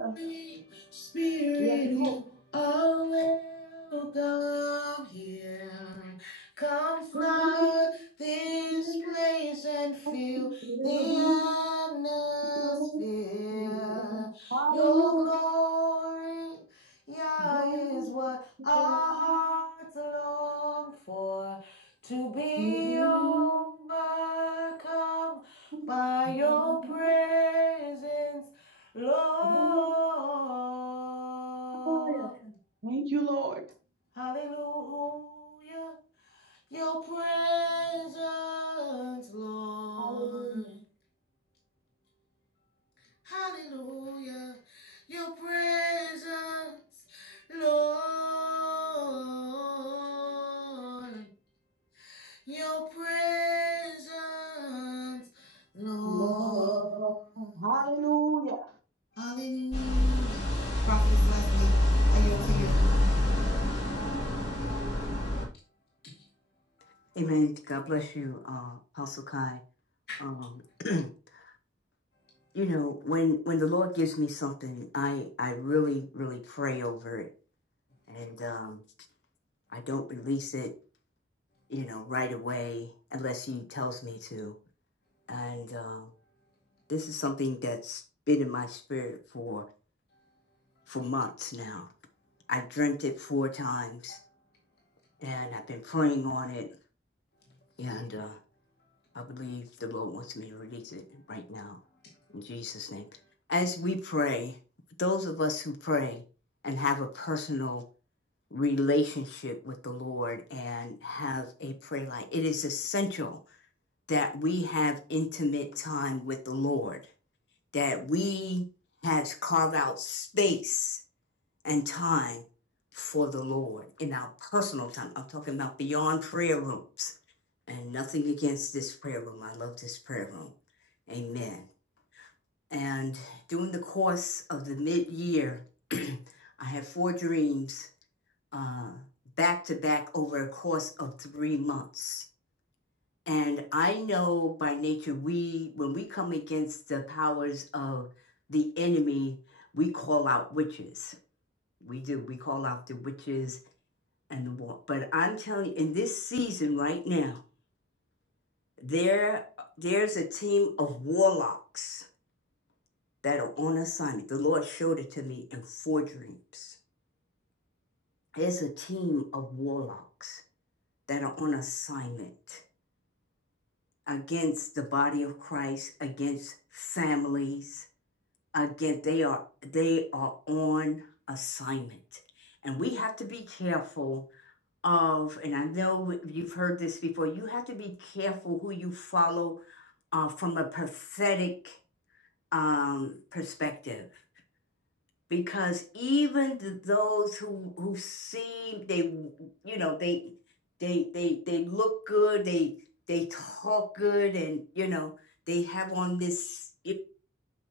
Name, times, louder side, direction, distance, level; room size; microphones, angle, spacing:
voice 1, 0.0-2.2 2.5-7.9 8.2-10.5 10.8-32.5 34.2-35.9 36.7-40.8 43.3-46.8 47.1-51.3 52.0-56.8 59.2-61.7 62.1-62.8 66.0-66.1 70.1-70.2, equal, 55° left, 2.1 m, -31 dB
voice 2, 1.6-2.2 7.1-7.7 8.7-9.1 10.3-11.4 12.6-13.0 13.5-15.3 17.4-18.1 18.7-19.0 19.3-19.4 22.6-23.7 25.8-25.9 26.4-26.9 29.4-29.9 31.8-32.3 32.8-33.6 40.0-40.8 56.0-58.7, right 3 dB, 65° right, 1.1 m, -31 dB
sound 1, 59.7-65.5, left 1 dB, 35° left, 2.6 m, -26 dB
voice 3, 67.2-69.6 70.2-71.5 72.5-77.3 78.1-78.8 79.7-80.7 81.7-84.6 85.3-86.1 86.9-89.7 90.9-91.9 92.5-94.2 95.2-96.7 97.8-98.4 99.1-101.8 102.3-103.0 103.5-104.6 105.0-106.2 106.6-107.8 108.5-113.4 114.1-117.0 117.7-118.7 119.0-121.0 121.6-122.4 122.9-127.1 127.7-130.5 131.1-131.7 132.2-132.3 132.7-135.6 135.9-137.9 138.5-139.0 139.4-142.3 143.3-148.1 148.5-151.2 151.8-153.6 154.3-157.4 158.8-159.4 159.8-162.1 163.2-166.7 168.3-170.4 171.1-172.6 174.1-177.8 178.5-182.0 182.6-184.2 184.8-191.8 192.5-194.1 195.3-200.3 200.8-202.7 203.1-205.1 205.5-206.9, left 2 dB, 75° left, 0.8 m, -31 dB
8.5 x 5.6 x 2.9 m
head